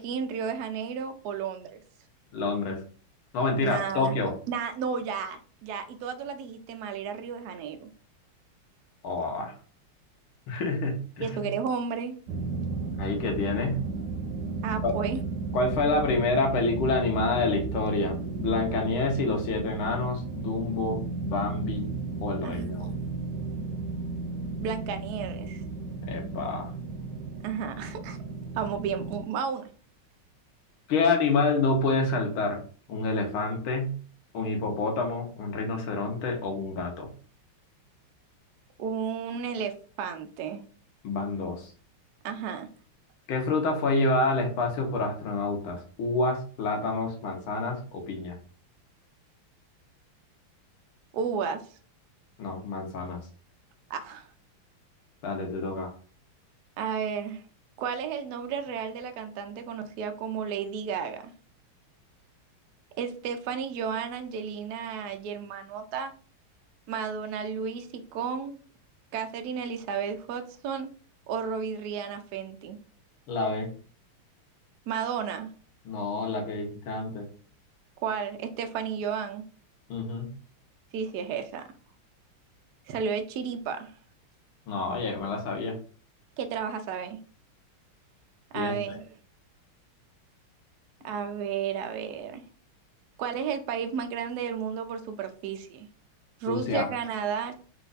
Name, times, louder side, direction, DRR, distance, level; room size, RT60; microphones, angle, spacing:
voice 1, 0.0-1.8 3.6-4.1 4.5-7.9 11.2-12.2 14.6-15.2 22.4-22.7 24.6-25.7 27.4-28.2 28.5-29.7 38.8-40.6 42.2-42.7 51.1-51.7 53.9-54.3 56.8-57.4 57.8-61.3 63.0-66.1 66.9-68.6 69.1-70.9 71.3-72.8 74.9-75.5 78.0-79.4 80.9-81.7 82.9-83.9 86.4-87.2 88.5-89.0 91.0-92.4 93.2-95.9 96.4-97.6, right 7 dB, 90° right, 7 dB, 0.8 m, -33 dB
voice 2, 2.3-2.8 3.3-4.3 9.0-9.5 10.5-11.5 13.0-13.8 14.8-14.9 15.5-21.9 22.2-22.9 26.0-26.7 30.9-32.6 32.9-33.9 34.3-37.1 41.0-41.7 43.3-48.4 52.4-53.2 55.2-55.9 73.3-73.7 75.9-77.3 79.9-80.3 84.7-85.8 88.5-89.0 96.5-96.9, left 3 dB, 75° left, 2 dB, 1.8 m, -28 dB
sound 1, 12.3-29.2, right 4 dB, 70° right, 1.1 m, -34 dB
4.4 x 2.4 x 3.9 m, 0.41 s
omnidirectional pair, 2.4 m